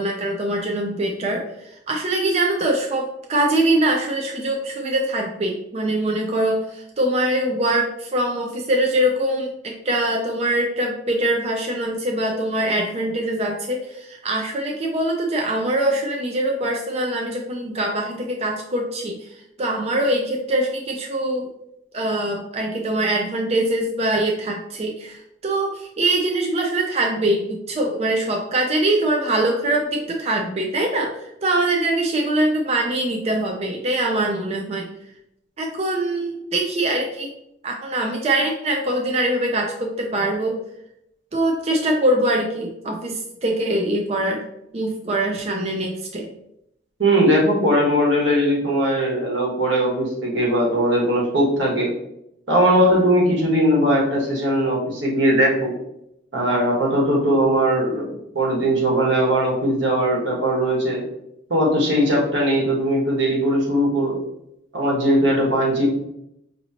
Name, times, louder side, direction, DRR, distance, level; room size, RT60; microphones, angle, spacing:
voice 1, 0.0-19.2 19.6-21.5 21.9-31.1 31.4-34.9 35.6-37.3 37.6-40.6 41.3-44.4 44.7-46.3, right 1 dB, 35° right, 1 dB, 0.4 m, -23 dB
voice 2, 47.0-51.9 52.5-55.7 56.3-61.0 61.5-64.2 64.7-65.9, equal, 85° right, -2 dB, 1.4 m, -19 dB
5.2 x 2.8 x 2.8 m, 0.80 s
head